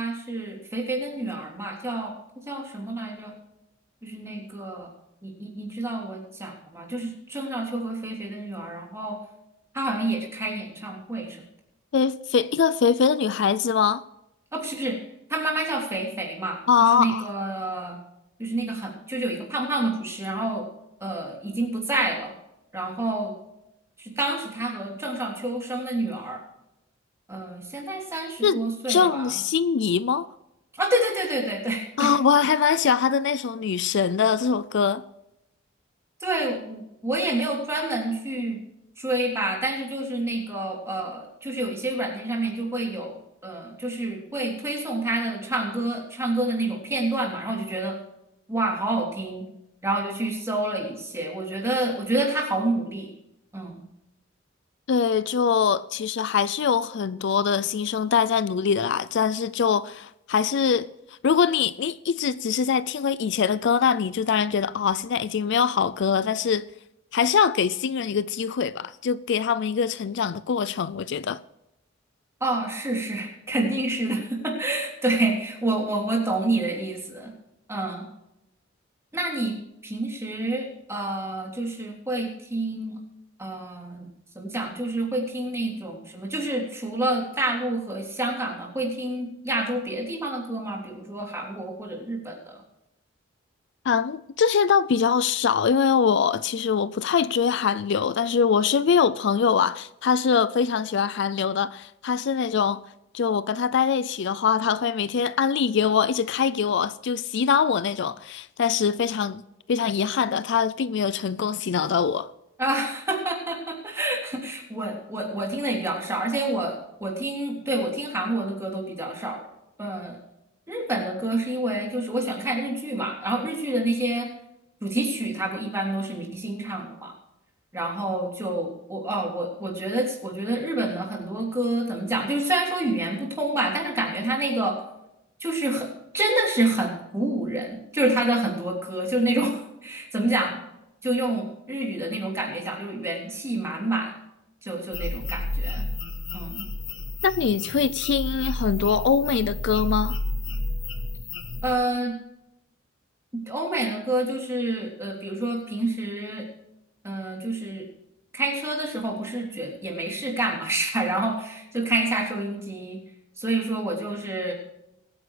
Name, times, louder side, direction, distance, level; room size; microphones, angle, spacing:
voice 1, 0.0-3.4 4.0-4.9 5.2-9.2 9.7-11.4 14.5-15.0 15.3-18.0 18.4-20.7 21.0-22.3 22.7-23.3 24.0-26.4 27.3-29.3 30.8-32.1 36.2-38.6 39.0-48.0 48.5-49.5 49.8-53.1 53.5-53.8 72.4-77.3 77.7-78.1 79.1-79.6 79.8-83.0 83.4-84.1 84.3-92.6 112.6-119.5 119.8-120.2 120.7-124.3 124.8-127.1 127.7-134.8 135.4-140.6 141.0-144.1 144.6-145.8 146.3-146.6 151.6-152.1 153.5-156.5 157.0-157.9 158.3-163.0 163.4-164.5, right 2 dB, 15° right, 3.2 m, -28 dB
voice 2, 11.9-14.0 16.7-17.3 28.4-28.6 28.9-30.3 32.0-35.0 54.9-60.9 61.2-66.6 67.1-71.4 93.9-102.8 103.1-109.4 109.7-112.3 147.2-150.2, left 6 dB, 60° left, 0.4 m, -23 dB
sound 1, 144.9-151.7, left 2 dB, 80° left, 1.4 m, -31 dB
22.0 x 9.4 x 3.3 m
head